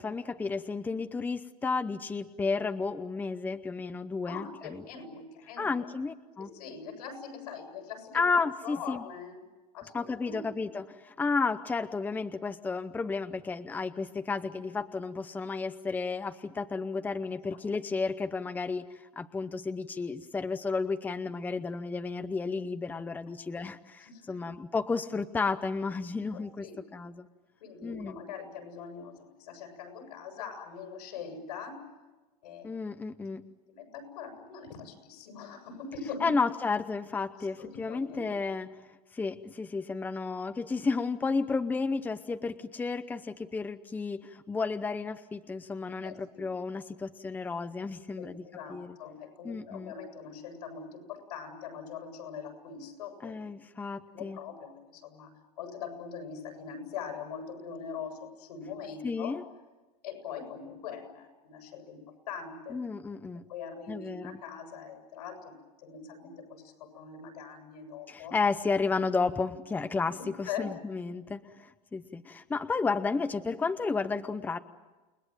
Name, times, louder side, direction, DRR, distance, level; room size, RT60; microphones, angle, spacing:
voice 1, 0.0-4.5 5.6-6.5 8.1-9.0 9.9-18.9 19.2-27.3 27.8-28.2 32.6-33.4 36.2-38.7 39.1-48.4 48.7-48.9 49.4-49.9 53.2-54.4 59.0-59.4 62.7-63.4 63.9-64.4 68.1-74.6, left 4 dB, 10° left, 10 dB, 0.8 m, -32 dB
voice 2, 4.2-5.9 6.4-8.2 8.6-9.4 9.7-10.5 24.0-24.4 26.3-26.8 27.6-31.8 32.4-32.8 33.7-36.3 37.3-38.3 46.0-46.4 48.2-53.8 54.1-59.4 60.0-62.8 63.5-68.4 69.9-70.8, left 6 dB, 85° left, 4 dB, 7.9 m, -42 dB
29.5 x 19.5 x 9.2 m, 1.2 s
supercardioid pair, 145°, 20 cm